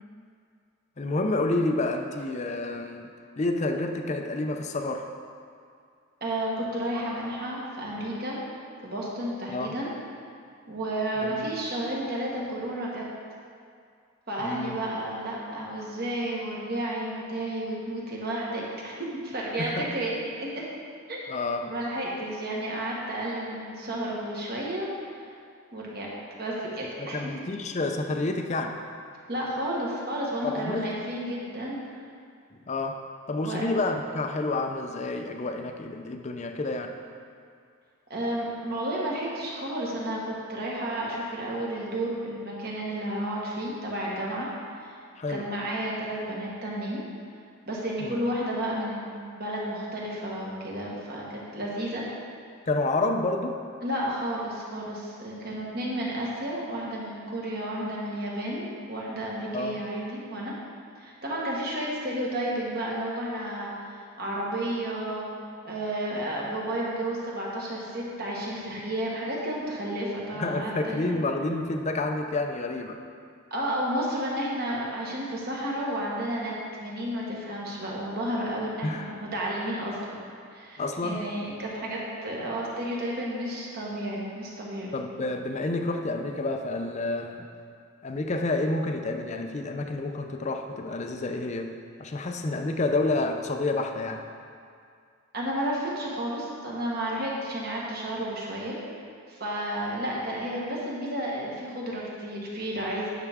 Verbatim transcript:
المهم قولي لي بقى أنتِ آمم، ليه تجربتِك كانت أليمة في السفر؟ آآ كنت رايحة منحة في أمريكا، في بوسطن آه. تحديدًا، وما جميل. فيش شهرين تلاتة كورونا جات. فأهلي إمم. بقى لأ، وإزاي ورجعي وتاهي وتموتي لوحدِك فرجعت تاني. آه. ما لحقتش يعني قعدت أقل من شهر وشوية ورجعت، بس كده. ما كملتيش سفريتِك يعني؟ لأ خالص، خالص، وهُم طب كانوا عملتِ خايفين جدًا. آه، طب اوصفي لي بقى وقالوا أمريكا حلوة عاملة إزاي، أجواء هناك إيه د إيه الدنيا كده يعني؟ آمم، والله ما لحقتش خالص، أنا كنت رايحة أشوف الأول الدور المكان اللي هاقعد فيه تبع الجامعة، حلو. كان معايا تلات بنات تانيين، بس يعني كل إمم. واحدة بقى من بلد مختلفة وكده، فكانت لذيذة. كانوا عرب برضه؟ لأ خالص، خالص، كانوا اتنين من آسيا، واحدة من كوريا، واحدة من اليابان، وواحدة أمريكية آه. عادي وأنا. طبعًا كان في شوية stereotyping بقى اللي هو إحنا عربية آآ، بابايا متجوز سبعتاشر سِت عايشين في خيام، حاجات كده متخلفة طبعًا حد فاكرين واخدين feedback عنِك يعني غريبة. آه، ومصر إن إحنا عايشين في صحرا وعندنا نت، منين ما تفهمش بقى، وانبهروا أوي إن إحنا متعلمين أصلًا. أصلًا؟ يعني كانت حاجات آه stereotyping مش طبيعي، مش طبيعي. طب بما إنِك رُحتِ أمريكا بقى فال أمريكا فيها إيه ممكن يتعمل؟ يعني في الأماكن اللي ممكن تتراح وتبقى لذيذة إيه هي؟ عشان حاسس إن أمريكا دولة اقتصادية بحتة يعني. أنا ما لفتش خالص، أنا ما لحقتش يعني قعدت شهر وشوية، فلأ ك هي كانت بس الميزة في خُضرة كتير، في العادي.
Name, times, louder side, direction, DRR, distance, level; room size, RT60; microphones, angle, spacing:
voice 1, 1.0-5.1 9.5-9.7 11.2-11.5 14.4-14.8 19.6-19.8 21.3-21.7 27.0-28.8 30.4-30.8 32.7-33.0 33.3-37.0 45.2-45.4 48.0-48.2 52.7-53.6 59.5-59.8 70.4-73.0 78.8-79.1 80.8-81.3 84.9-87.4 88.0-94.2, left 2 dB, 35° left, 5 dB, 0.5 m, -29 dB
voice 2, 6.2-8.4 8.8-9.9 10.7-13.0 14.3-20.6 21.1-21.2 21.7-25.3 25.7-26.1 26.4-27.3 29.3-31.8 33.4-33.6 38.1-44.5 44.8-45.0 45.3-47.0 47.7-52.0 53.8-60.5 61.0-65.3 65.6-71.2 73.5-76.5 76.8-80.2 80.5-84.9 95.3-98.8 99.3-103.1, right 1 dB, 45° right, -4 dB, 1.4 m, -32 dB
9.9 x 5.9 x 3.5 m, 2.3 s
head